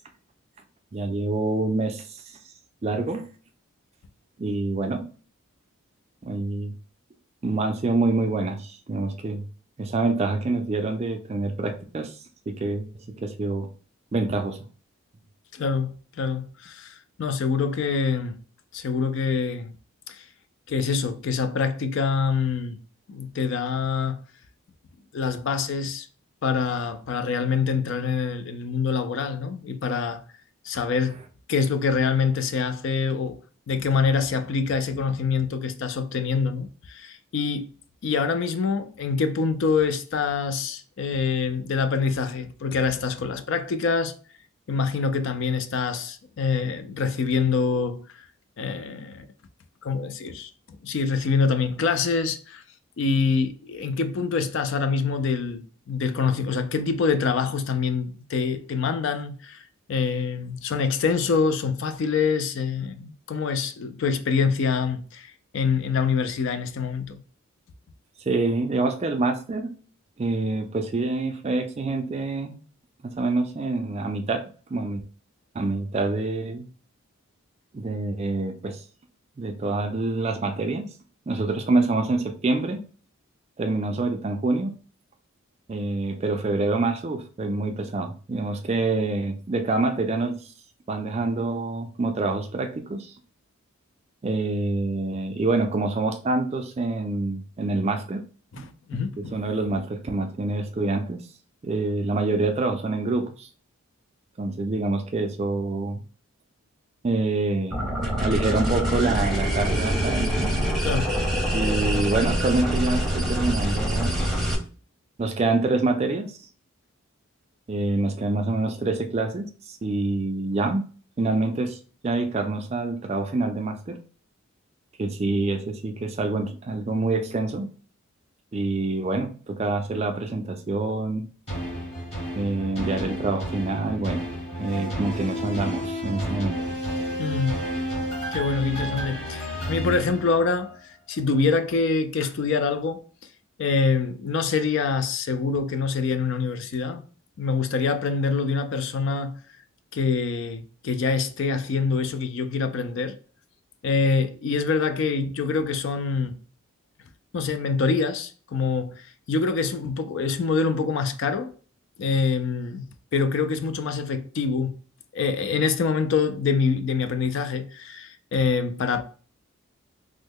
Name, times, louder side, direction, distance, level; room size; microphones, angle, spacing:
voice 1, 0.9-2.2 2.8-3.3 4.4-5.0 6.2-6.7 7.4-9.4 9.8-12.2 12.5-12.9 13.2-13.7 14.1-14.7 68.3-69.7 70.2-72.6 73.0-75.0 75.5-76.7 77.7-78.8 79.4-80.9 81.3-82.8 83.6-84.7 85.7-90.4 90.9-93.1 94.2-98.2 98.6-99.0 99.3-101.3 101.6-103.5 104.4-106.0 107.0-107.8 108.2-110.5 111.5-114.2 115.2-116.4 117.7-120.8 121.2-124.0 125.0-127.7 128.5-131.3 132.4-134.3 134.6-136.7, right 2 dB, 30° right, 0.3 m, -26 dB
voice 2, 15.5-18.4 18.7-19.7 20.1-20.2 20.7-22.8 23.1-24.2 25.1-26.1 26.4-30.2 30.6-31.2 31.5-33.4 33.7-37.7 38.0-44.1 44.7-48.3 48.6-49.3 49.8-52.6 53.0-59.6 59.9-67.2 98.5-99.3 110.8-111.1 137.2-137.6 138.3-143.0 143.6-147.0 147.4-149.4 149.9-153.2 153.8-156.4 157.3-161.5 162.0-164.7 165.1-169.0, left 5 dB, 55° left, 0.3 m, -25 dB
sound 1, 107.7-114.5, equal, ahead, 0.6 m, -25 dB
Cheesy morning news tune, 131.5-140.9 141.3-141.4, equal, 25° left, 1.1 m, -31 dB
3.1 x 2.1 x 3.5 m
head